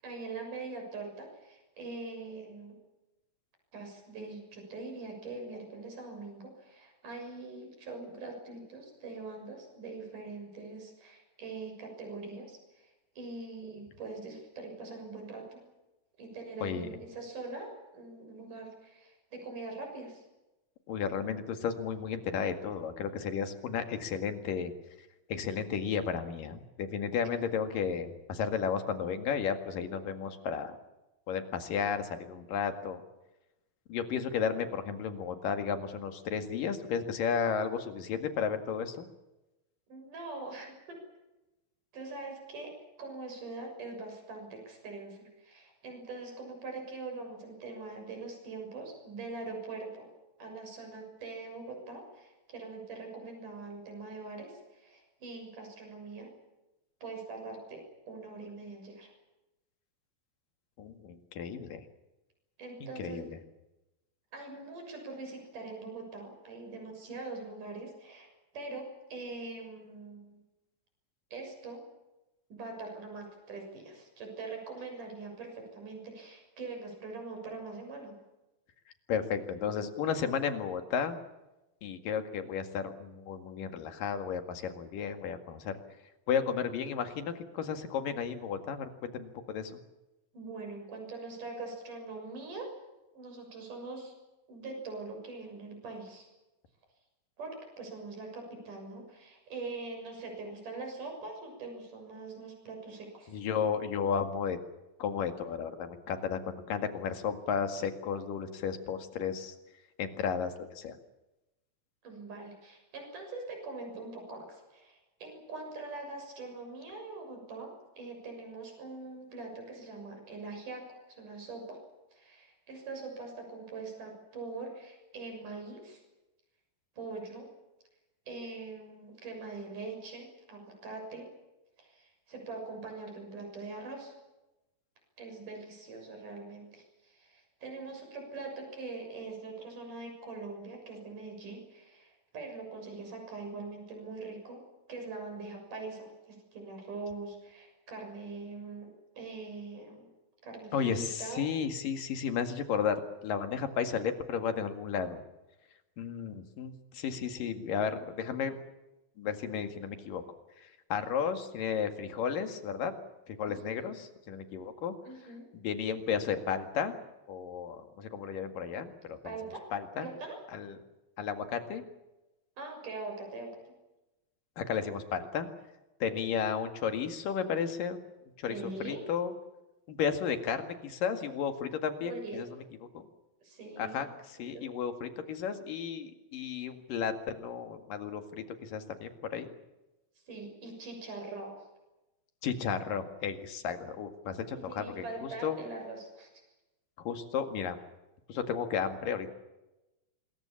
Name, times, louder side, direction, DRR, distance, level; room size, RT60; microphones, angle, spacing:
voice 1, 0.0-2.7 3.7-15.6 16.2-20.3 39.9-41.0 41.9-42.7 43.0-50.1 50.4-56.3 57.0-59.1 62.6-63.2 64.3-70.4 71.3-71.8 72.5-78.1 90.3-92.7 93.1-94.1 94.5-96.3 97.4-103.4 112.0-121.8 122.1-126.0 127.0-127.5 128.3-131.3 131.8-134.1 135.2-144.6 144.9-148.9 149.2-150.1 150.4-151.4 163.4-163.9 165.0-165.5 169.2-169.6 170.0-170.4 172.6-173.7 176.0-176.4 178.5-179.0 182.0-182.4 183.4-184.1 184.5-184.7 190.3-191.5 194.5-196.3, right 3 dB, 60° right, 3 dB, 8.3 m, -43 dB
voice 2, 20.9-24.7 25.3-30.8 31.3-33.0 33.9-39.1 60.8-61.9 62.8-63.4 79.1-81.2 81.8-85.7 86.3-89.8 103.3-104.6 105.0-109.6 110.0-111.0 150.7-155.2 156.0-158.6 159.2-160.2 160.6-162.9 163.3-165.0 165.5-167.0 167.3-169.2 169.7-170.1 170.5-170.8 171.2-171.8 174.6-175.5 176.0-178.1 178.4-179.3 179.9-182.5 182.9-183.1 183.8-189.5 192.4-195.6 197.0-197.8 198.3-199.3, left 7 dB, 70° left, 8 dB, 3.6 m, -33 dB
26.5 x 22.0 x 7.2 m, 0.99 s
omnidirectional pair, 4.1 m